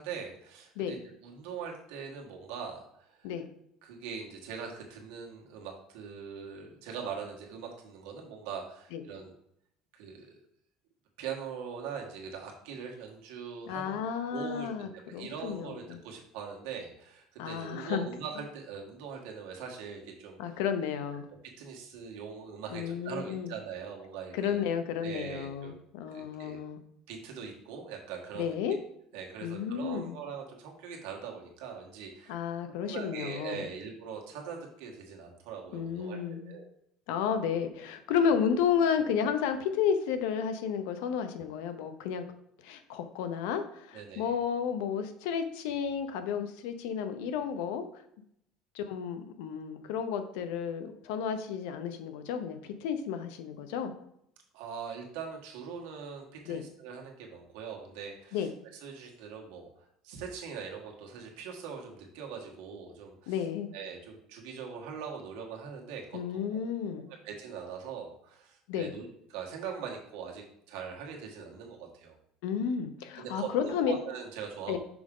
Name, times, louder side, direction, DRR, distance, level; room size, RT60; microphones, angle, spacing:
voice 1, 0.0-3.3 3.8-9.3 9.9-10.3 11.2-14.0 14.3-20.6 21.6-24.6 25.0-25.7 26.1-26.6 27.1-28.6 29.1-32.4 32.8-36.2 36.4-36.7 43.9-44.3 54.5-58.5 58.8-63.4 63.7-66.6 67.2-72.1 73.1-74.8, right 6 dB, 85° right, 0 dB, 1.4 m, -42 dB
voice 2, 13.7-16.0 17.4-18.1 20.4-21.3 22.7-23.5 24.3-26.8 28.3-28.8 29.4-30.2 32.3-33.7 35.7-36.5 37.1-42.3 42.6-47.9 48.7-53.9 56.5-56.7 58.3-58.5 63.3-63.7 66.1-67.1 68.7-68.9 72.4-74.0 74.7-74.8, left 7 dB, 90° left, 9 dB, 0.7 m, -32 dB
6.1 x 4.9 x 3.7 m, 0.73 s
cardioid pair, 165°, 0 cm